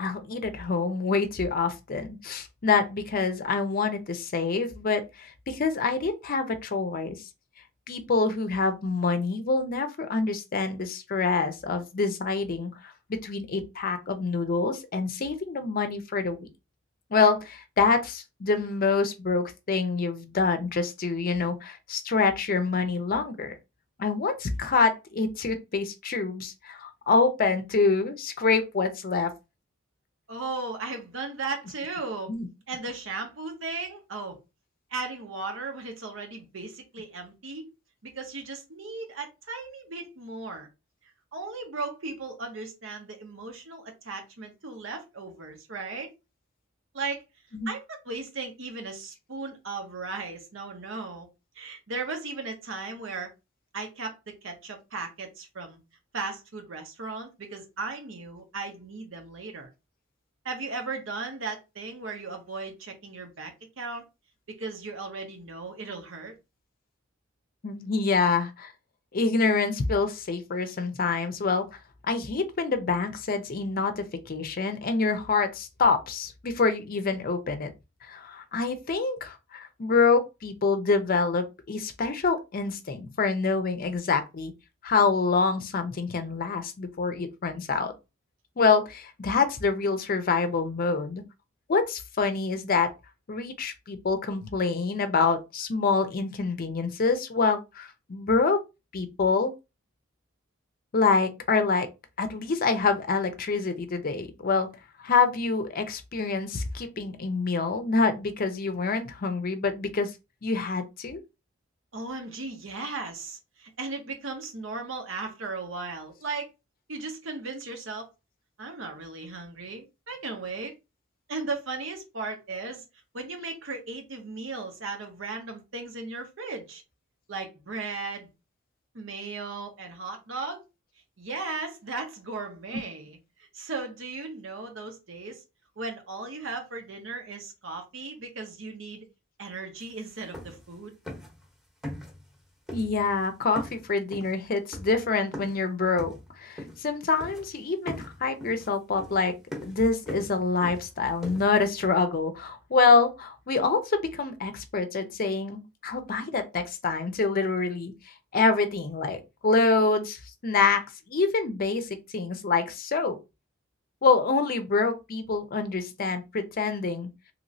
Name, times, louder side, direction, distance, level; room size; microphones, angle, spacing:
voice 1, 0.0-7.2 7.9-16.5 17.1-23.5 24.0-29.3 32.3-32.5 47.5-47.7 67.6-68.7 69.1-71.6 72.1-77.7 78.0-84.5 84.8-87.9 88.6-91.2 91.7-92.9 93.3-98.6 98.9-99.5 100.9-101.9 102.2-104.7 105.0-110.1 110.4-111.2 142.7-146.1 146.4-149.3 149.6-157.9 158.3-160.8 161.1-163.2 164.0-167.1, left 4 dB, 45° left, 0.5 m, -26 dB
voice 2, 30.3-32.4 32.7-34.4 34.9-37.7 38.0-40.7 41.3-46.1 46.9-47.2 47.7-51.3 51.5-53.3 53.7-55.8 56.1-59.7 60.4-64.0 64.5-66.3 111.9-116.5 116.9-118.1 118.6-120.7 121.3-122.8 123.1-126.8 127.3-128.3 128.9-130.6 131.2-133.2 133.5-135.4 135.8-139.1 139.4-141.0, right 3 dB, 70° right, 1.0 m, -36 dB
sound 1, 139.8-139.9 140.2-140.7 141.0-141.5 141.8-142.4 142.7-143.2 143.6-145.7 146.0-146.9 147.2-147.6 147.9-151.9, left 1 dB, ahead, 0.9 m, -41 dB
3.0 x 3.0 x 2.6 m
head